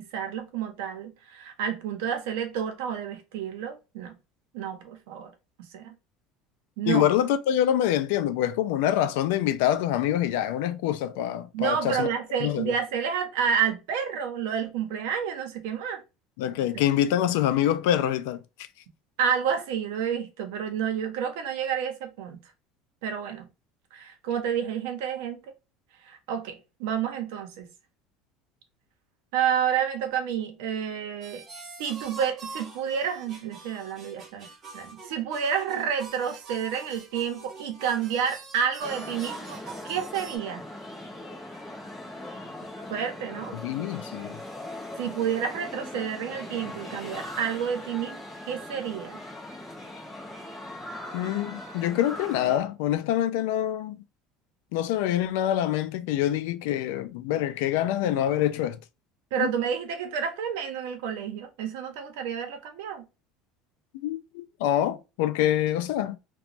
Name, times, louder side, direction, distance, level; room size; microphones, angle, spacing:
voice 1, 0.0-4.1 4.5-5.3 5.6-5.9 6.8-7.1 11.5-16.0 19.2-22.4 23.0-23.5 23.9-25.4 26.0-27.7 29.3-31.4 31.8-34.5 34.7-39.6 39.8-40.7 42.9-43.5 45.0-49.2 59.3-63.0, right 8 dB, 80° right, 0.7 m, -30 dB
voice 2, 6.9-12.1 12.4-12.7 16.4-18.4 43.5-44.4 51.1-54.0 54.7-58.8 59.4-59.5 64.0-66.2, left 11 dB, 80° left, 0.3 m, -25 dB
sound 1, 31.2-40.4, right 4 dB, 25° right, 0.7 m, -45 dB
sound 2, 38.8-52.6, left 1 dB, 10° left, 0.8 m, -40 dB
2.9 x 2.2 x 2.5 m
cardioid pair, 180°, 0 cm